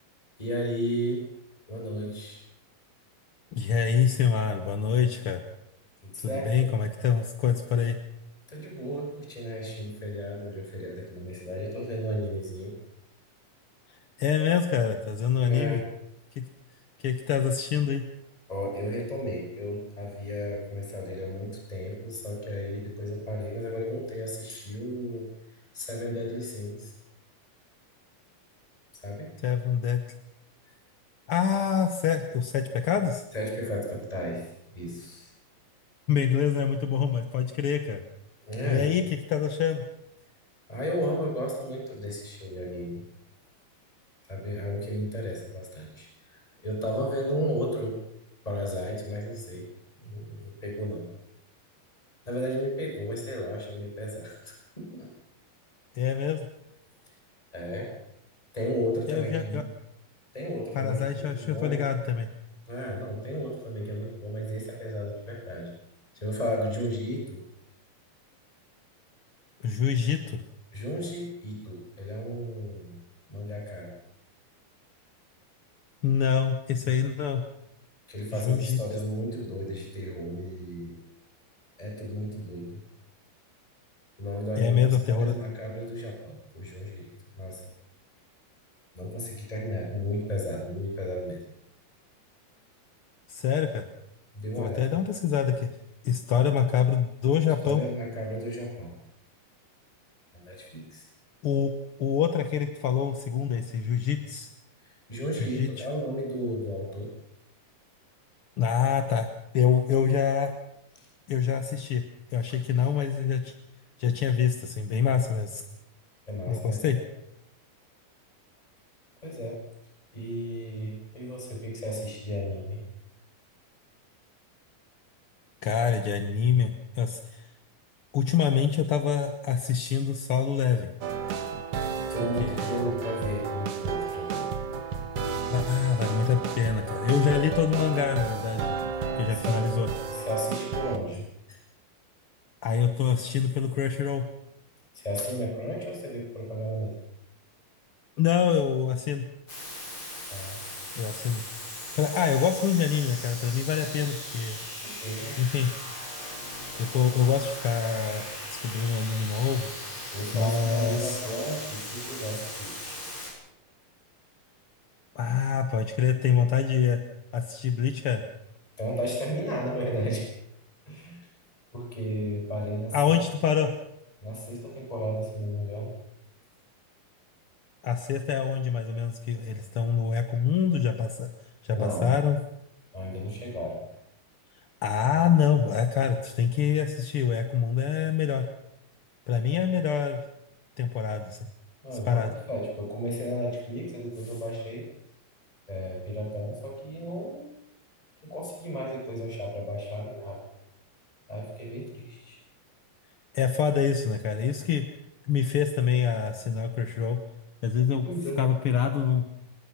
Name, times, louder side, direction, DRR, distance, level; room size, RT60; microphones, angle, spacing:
voice 1, 0.4-1.2 1.7-2.5 6.0-6.9 8.5-12.7 15.4-15.9 18.5-26.9 29.0-29.3 33.3-35.3 38.4-38.9 40.7-43.0 44.3-48.0 48.4-49.6 50.0-51.1 52.2-55.1 57.5-57.9 58.5-59.6 60.3-61.8 62.7-65.7 66.2-67.4 70.7-73.0 73.3-73.9 76.8-76.9 78.1-81.0 81.8-82.8 84.2-84.8 85.1-87.1 87.4-87.6 88.9-91.4 94.3-94.9 96.4-96.5 97.6-99.0 100.3-101.1 104.8-107.1 111.0-111.1 112.4-112.6 116.3-116.9 119.2-119.6 120.1-122.8 131.8-134.5 139.3-139.6 140.1-141.6 144.9-146.9 149.7-149.8 150.3-150.6 154.8-155.4 160.1-163.0 168.8-170.3 170.9-171.2 171.7-173.1 174.2-175.9 181.7-182.1 182.9-183.9 191.8-194.8 195.7-197.5 198.2-200.4 201.3-202.4 208.0-208.4, equal, 10° left, -1 dB, 6.2 m, -34 dB
voice 2, 3.5-5.4 6.4-8.0 14.2-15.8 16.4-16.5 17.0-18.0 29.4-30.0 31.3-33.2 36.1-38.0 38.6-39.0 39.3-39.8 55.9-56.5 59.1-59.6 60.7-62.3 69.6-70.4 76.0-77.4 78.4-78.8 84.6-85.3 93.3-93.8 94.6-95.7 96.0-97.8 101.4-101.7 102.0-104.5 105.4-105.9 108.6-109.3 109.5-110.5 111.3-112.0 112.3-113.5 114.0-115.6 116.5-117.0 125.6-127.5 128.1-130.9 132.4-132.8 135.5-138.8 139.2-139.9 142.6-144.3 148.2-149.2 151.0-151.4 151.9-154.6 155.4-155.7 156.8-158.2 158.6-159.7 160.3-161.2 165.1-167.0 167.3-168.2 172.9-173.7 177.8-181.3 181.6-182.4 184.8-188.5 189.3-190.2 190.8-191.4 192.0-192.3 203.3-204.9 205.3-207.2 207.6-208.1 208.4-209.2, left 8 dB, 60° left, 6 dB, 1.5 m, -25 dB
sound 1, 131.0-141.0, right 6 dB, 50° right, 2.0 m, -32 dB
sound 2, 149.5-163.3, left 1 dB, 35° left, 8.3 m, -38 dB
23.5 x 20.0 x 6.0 m, 0.78 s
omnidirectional pair, 4.0 m